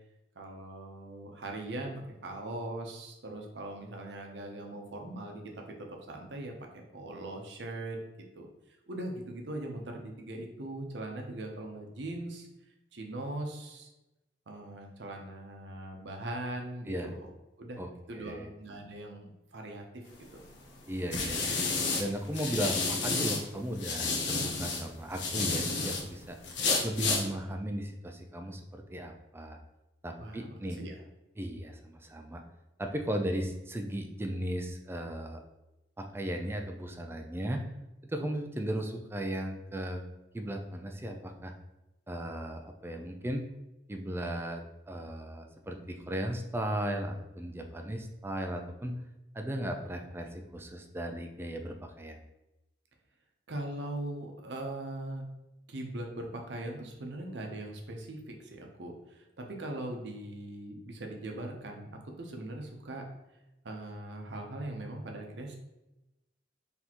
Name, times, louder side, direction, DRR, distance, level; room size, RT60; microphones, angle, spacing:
voice 1, 0.4-8.0 8.4-12.5 12.9-13.9 14.5-17.3 17.6-20.0 20.3-20.4 30.2-30.9 53.5-55.2 55.7-63.0 63.6-65.6, right 1 dB, 80° right, 2 dB, 0.7 m, -40 dB
voice 2, 18.2-18.5 20.9-21.4 22.0-26.4 26.8-29.6 30.0-30.8 31.4-32.4 32.8-35.4 36.0-37.6 38.0-40.0 40.3-41.5 42.1-43.5 43.9-49.0 49.3-52.2, right 1 dB, 15° right, 4 dB, 0.4 m, -36 dB
brush hair, 20.2-23.4 23.7-26.0 26.4-27.2, left 3 dB, 85° left, 0.8 m, -31 dB
4.1 x 3.4 x 2.9 m, 0.96 s
head